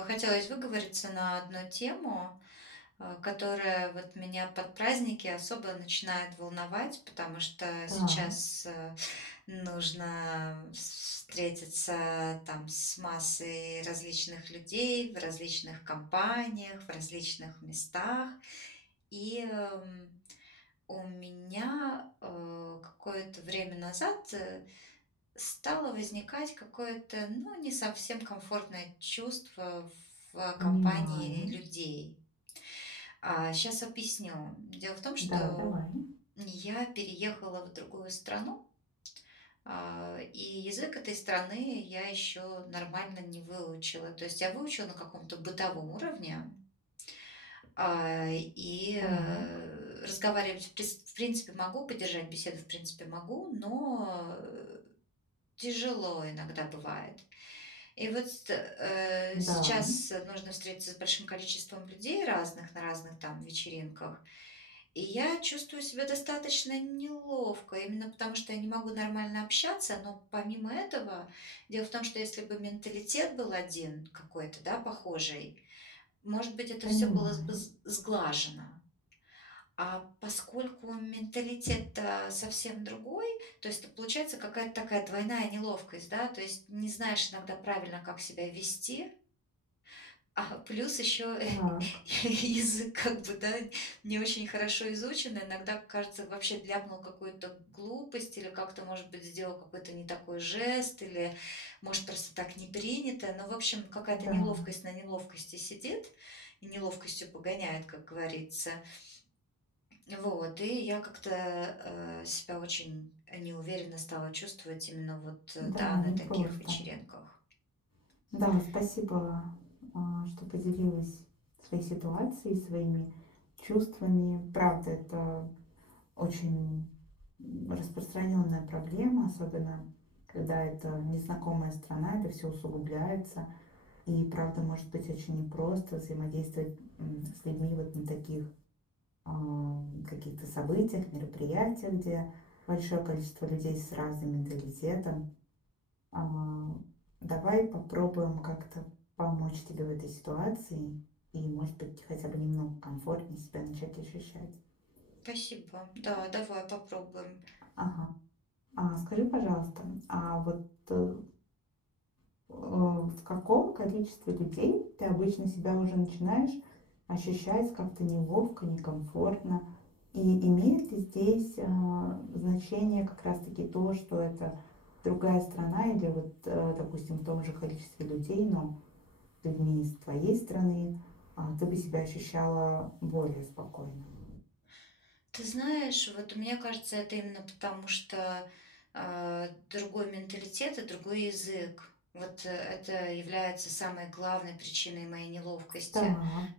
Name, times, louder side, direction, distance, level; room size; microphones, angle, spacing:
voice 1, 0.0-4.5 4.8-6.9 7.2-18.8 19.1-20.1 20.4-20.6 20.9-22.8 23.0-25.0 25.3-32.1 32.5-35.8 36.4-38.6 39.2-46.5 47.0-54.8 55.6-78.8 79.3-89.1 89.8-99.5 99.8-109.2 110.1-117.4 155.2-157.6 184.7-184.9 185.3-191.9 192.1-196.5, equal, 25° left, 1.5 m, -37 dB
voice 2, 7.9-8.3 30.6-31.5 35.3-36.0 49.0-49.4 59.3-59.9 76.8-77.6 91.5-91.8 104.3-104.7 115.6-116.8 118.3-119.5 119.9-121.0 121.7-123.1 123.6-125.5 126.2-126.9 127.4-129.8 130.3-133.5 134.1-136.7 137.0-138.4 139.3-142.2 142.7-145.2 146.1-146.8 147.2-148.8 149.2-150.9 151.3-151.7 152.1-154.5 157.8-158.1 158.7-160.5 160.9-161.2 162.5-166.7 167.1-169.6 170.1-174.6 175.0-178.7 179.4-180.9 181.4-183.4 183.7-184.4 195.9-196.4, left 1 dB, 45° left, 2.1 m, -33 dB
3.9 x 2.3 x 4.2 m
wide cardioid pair, 140°, 36 cm